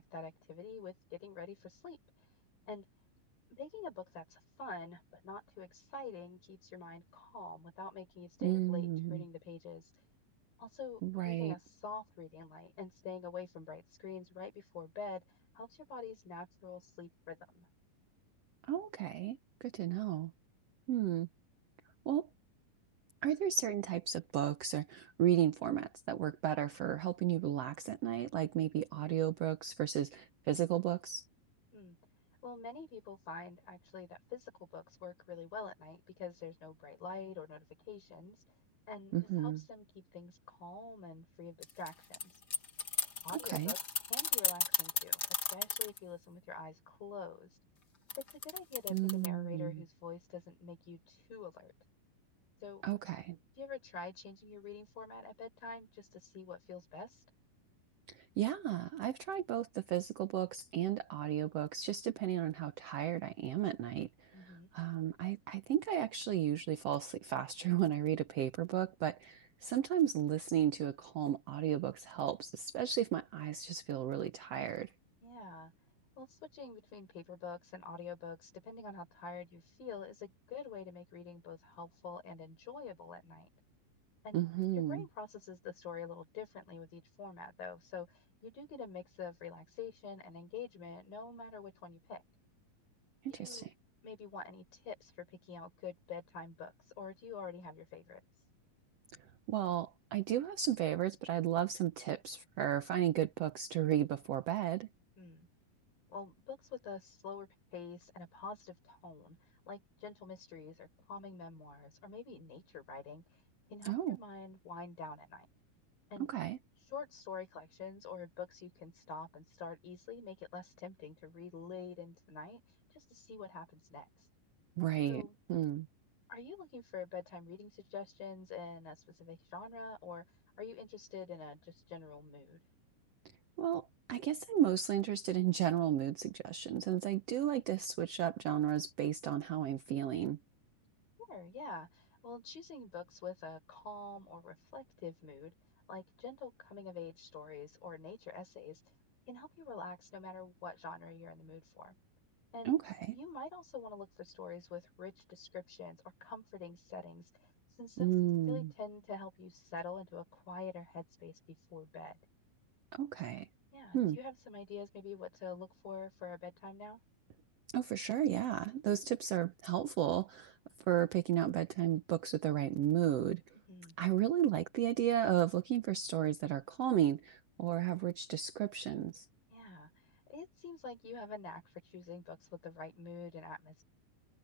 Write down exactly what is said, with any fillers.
that activity with getting ready for sleep. And making a book that's fun but not too exciting keeps your mind calm without making you stay up late Mm, reading the pages. Also, using a right. soft reading light and staying away from bright screens right before bed helps your body's natural sleep rhythm. Okay. Good to know. Hmm. Well, are there certain types of books or reading formats that work better for helping you relax at night, like maybe audiobooks versus physical books? Hmm. Well, many people find actually that physical books work really well at night because there's no bright light or notifications, and this helps Hmm. them keep things calm and free of distractions. Okay. Audiobooks can be relaxing too, especially if you listen with your eyes closed. It's a good idea to pick a narrator Mm, whose voice doesn't make you too alert. So, okay. have you ever tried changing your reading format at bedtime just to see what feels best? Yeah, I've tried both the physical books and audiobooks, just depending on how tired I am at night. Hmm. Um, I, I think I actually usually fall asleep faster when I read a paper book, but sometimes listening to a calm audiobooks helps, especially if my eyes just feel really tired. Yeah. Well, switching between paper books and audiobooks, depending on how tired you feel, is a good way to make reading both helpful and enjoyable at night. And your Hmm. brain processes the story a little differently with each format, though, so you do get a mix of relaxation and engagement no matter which one you pick. Do you Interesting. maybe want any tips for picking out good bedtime books, or do you already have your favorites? Well, I do have some favorites, but I'd love some tips for finding good books to read before bed. Hmm. Well, books with a slower pace and a positive tone, like gentle mysteries or calming memoirs, or maybe nature writing, can help your Oh, mind wind down at night. And okay. short story collections or books you can stop and start easily make it less tempting to read late into the night just to see what happens next. Right. So, Hmm. are you looking for bedtime reading suggestions in a specific genre, or are you interested in a just general mood? Well, I guess I'm mostly interested in general mood suggestions, since I do like to switch up genres based on how I'm feeling. Sure, yeah. Well, choosing books with a calm or reflective mood, like gentle coming of age stories or nature essays, can help you relax no matter what genre you're in the mood for. And Okay. you might also want to look for stories with rich descriptions or comforting settings, since those really Mm, tend to help you settle into a quieter headspace before bed. okay. Yeah, Hmm. do you have some ideas maybe what to look for for a bedtime now? Oh, for sure. Yeah. Those tips are helpful for picking out bedtime books with the right mood. Hmm. I really like the idea of looking for stories that are calming or have rich descriptions. Yeah, it seems like you have a knack for choosing books with the right mood and atmosphere.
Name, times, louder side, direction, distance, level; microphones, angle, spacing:
voice 1, 0.0-2.0 2.7-2.8 3.6-9.9 10.6-15.2 15.5-17.7 31.7-32.0 32.4-38.4 38.9-42.3 43.2-43.8 44.1-47.5 48.2-51.7 52.6-52.8 53.6-57.2 64.3-64.7 75.2-75.7 76.2-83.5 84.2-84.4 84.8-92.2 93.4-93.7 94.0-98.2 105.2-105.5 106.1-109.4 109.7-113.2 113.7-115.5 116.1-116.3 116.9-122.6 122.9-124.1 125.1-125.3 126.3-130.2 130.6-132.6 141.3-145.5 145.9-148.8 149.3-151.9 152.5-152.7 153.1-157.3 157.8-158.1 158.5-161.3 161.7-162.2 163.7-167.0 173.7-173.9 179.5-179.9 180.3-183.8, left 5 dB, 80° left, 8.2 m, -47 dB
voice 2, 8.4-9.2 11.0-11.5 18.7-20.3 20.9-21.3 22.1-22.3 23.2-31.2 39.1-39.6 43.5-43.7 48.9-49.8 52.8-53.4 58.1-74.9 84.3-85.0 93.2-93.7 99.5-104.9 113.8-114.2 116.2-116.6 124.8-125.2 125.5-125.9 133.6-140.4 152.6-153.2 158.0-158.7 163.0-163.5 163.9-164.2 167.7-170.5 170.9-173.4 174.0-179.3, right 11 dB, 85° right, 1.4 m, -34 dB
sound 1, 41.6-46.0 48.1-49.3, left 5 dB, 35° left, 2.0 m, -34 dB
omnidirectional pair, 4.0 m